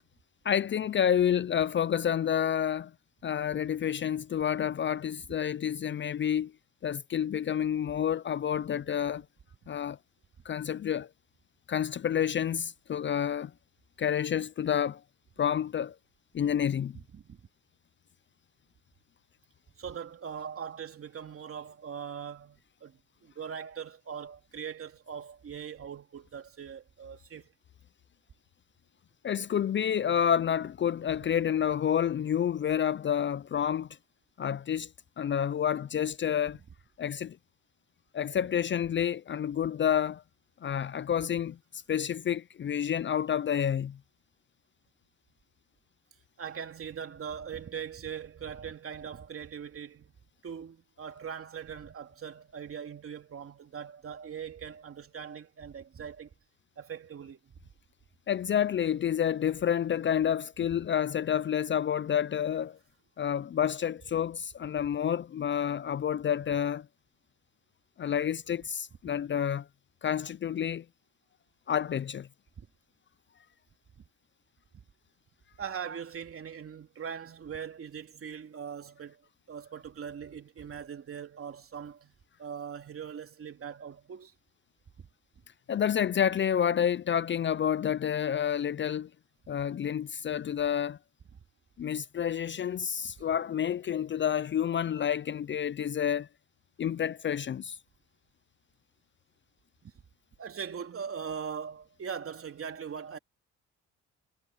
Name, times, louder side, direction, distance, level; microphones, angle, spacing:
voice 1, 0.4-2.9 3.2-6.5 6.8-9.2 9.7-10.0 10.5-11.1 11.7-13.5 14.0-15.0 15.4-16.0 16.3-17.0 29.2-33.9 34.4-34.9 35.2-36.6 37.0-37.4 38.1-40.2 40.6-41.6 41.9-44.0 58.3-62.8 63.2-66.9 68.0-69.7 70.0-70.8 71.7-72.3 85.7-89.1 89.5-91.0 91.8-96.3 96.8-97.8, left 9 dB, 40° left, 0.5 m, -29 dB
voice 2, 16.9-17.5 19.8-27.5 41.1-41.2 46.4-50.1 50.4-56.3 56.8-57.7 72.6-72.7 74.0-74.1 74.7-74.8 75.6-79.2 79.5-82.1 82.4-84.3 91.3-91.4 93.2-93.3 99.8-100.0 100.4-103.2, right 7 dB, 45° right, 2.9 m, -41 dB
cardioid pair, 90°, 30 cm